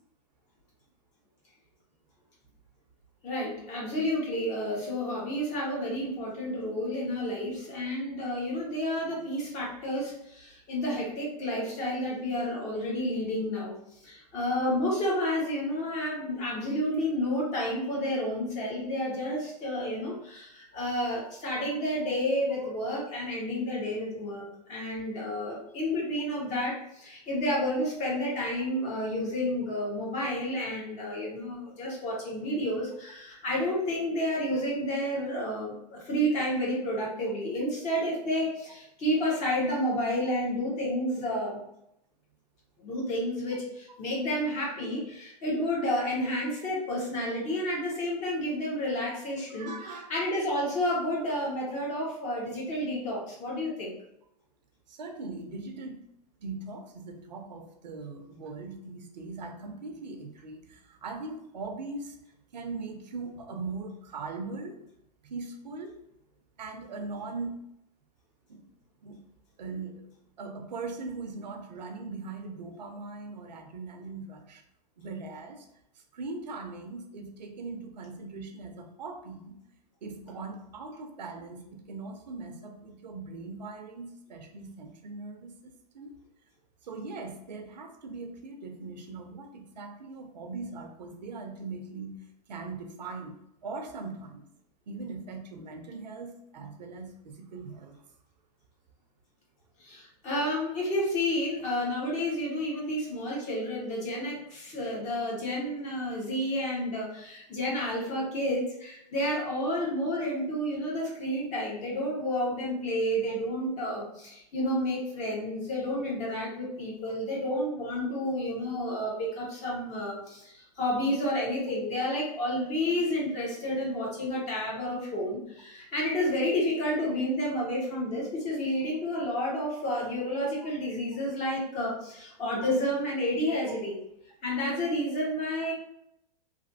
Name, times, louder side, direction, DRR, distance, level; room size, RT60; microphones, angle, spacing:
voice 1, 3.2-13.7 14.0-41.6 42.8-53.9 99.8-134.0 134.4-135.7, left 1 dB, 35° left, -4 dB, 1.4 m, -30 dB
voice 2, 49.5-50.1 54.9-56.0 56.4-62.2 62.5-64.8 65.2-66.0 66.6-67.6 68.5-68.7 69.0-69.2 69.6-70.1 70.4-74.6 75.0-75.7 75.9-79.6 80.0-86.1 86.8-94.5 94.9-98.0 133.7-133.8, right 3 dB, 85° right, 4 dB, 0.7 m, -40 dB
3.3 x 2.6 x 2.7 m, 0.79 s
hypercardioid pair, 115°, 21 cm